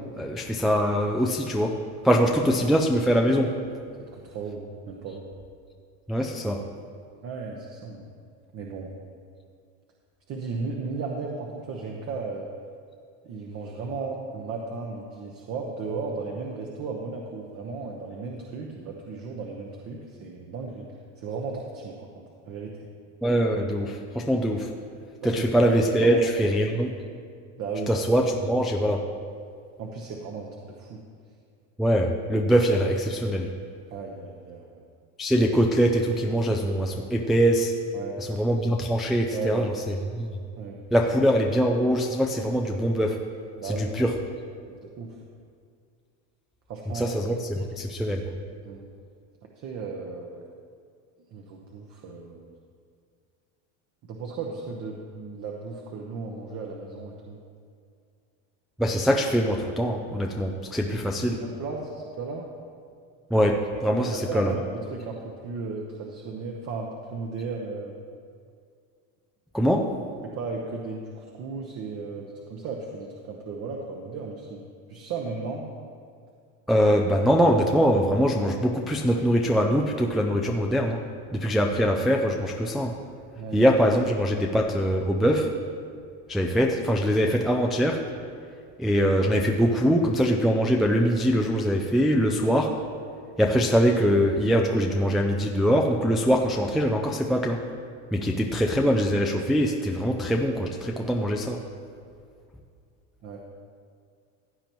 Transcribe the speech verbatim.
Euh, je fais ça aussi, tu vois. Enfin, je mange tout aussi bien si je me fais à la maison. Trop, même pas. Ouais, c'est ça. Ouais, c'est ça. Mais bon. Je t'ai dit, mi- milliardaire, par contre, tu vois, j'ai le cas, euh, il mange vraiment le matin, midi et soir, dehors, dans les mêmes restos à Monaco. Vraiment, dans les mêmes trucs, il va tous les jours dans les mêmes trucs. C'est une dinguerie. C'est vraiment trop stylé, par contre, en vérité. Ouais, ouais, ouais, de ouf. Franchement, de ouf. Peut-être tu fais pas la vaisselle, tu fais rien. Bah Tu oui. t'assois, tu manges et voilà. En plus, c'est vraiment un truc de fou. Ouais, le bœuf, il a l'air exceptionnel. Ah, il y a- Tu sais, les côtelettes et tout qu'ils mangent, elles sont, elles sont épaisses, elles sont vraiment bien tranchées, Ouais, et cetera. Genre, c'est... ouais, ouais. La couleur, elle est bien rouge, ça se voit que c'est vraiment du bon bœuf. C'est Bah du pur. ouais, de ouf. Donc ça, ça se voit que Franchement, c'est exceptionnel, quoi. euh, mm. Après, euh, niveau bouffe, euh, t'en penses quoi du truc de la bouffe que nous on mangeait à la maison et tout? Bah, c'est ça que je fais moi tout le temps, hein, honnêtement, parce que c'est le plus facile. Ce plat, c'est ce plat-là? Ouais, vraiment, ça c'est plat là. Des trucs un peu plus euh, traditionnels, enfin un peu plus modernes, euh, Comment? et pas avec que des, du couscous et euh, des trucs comme ça. Tu fais des trucs un peu, voilà, quoi, modernes aussi. Plus ça maintenant. Euh, bah non, non, honnêtement, euh, vraiment, je mange beaucoup plus notre nourriture à nous plutôt que la nourriture moderne, hein. Depuis que j'ai appris à la faire, je mange que ça, hein. Ouais. Hier, par exemple, j'ai mangé des pâtes euh, au bœuf. J'avais fait, enfin, je les avais faites avant-hier. Et euh, j'en avais fait beaucoup. Comme ça, j'ai pu en manger bah, le midi, le jour où je les avais fait, le soir. Et après, je savais que hier, du coup, j'ai dû manger à midi dehors. Donc le soir, quand je suis rentré, j'avais encore ces pâtes-là. Mais qui étaient très très bonnes. Je les ai réchauffées et c'était vraiment très bon, quoi. J'étais très content de manger ça. Ouais.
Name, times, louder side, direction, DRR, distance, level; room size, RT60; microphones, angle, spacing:
voice 1, 0.2-1.8 2.0-3.5 6.1-6.6 23.2-24.7 25.2-26.9 27.9-29.0 31.8-33.5 35.2-37.7 38.2-40.3 40.9-43.2 43.6-44.2 46.9-48.2 58.8-61.4 63.3-64.5 69.5-69.9 76.7-81.0 81.3-82.9 83.5-85.5 86.3-88.0 88.8-92.7 93.4-97.6 98.1-101.6, equal, ahead, 0 dB, 0.3 m, -23 dB
voice 2, 4.1-5.2 7.2-8.1 8.5-8.9 10.3-12.5 13.2-20.9 21.2-22.9 25.2-25.3 26.0-26.7 27.6-27.9 29.8-31.0 33.9-34.8 37.9-38.2 39.3-39.8 40.6-40.8 43.6-44.0 44.7-45.1 46.7-47.2 48.6-48.8 49.6-50.4 51.3-52.5 54.1-57.4 60.9-62.4 63.9-64.6 64.9-67.9 70.2-74.6 74.9-75.6 83.4-83.6 103.2-103.4, right 4 dB, 40° right, 0 dB, 1.0 m, -35 dB
15.5 x 8.7 x 3.1 m, 2.3 s
supercardioid pair, 135°, 35 cm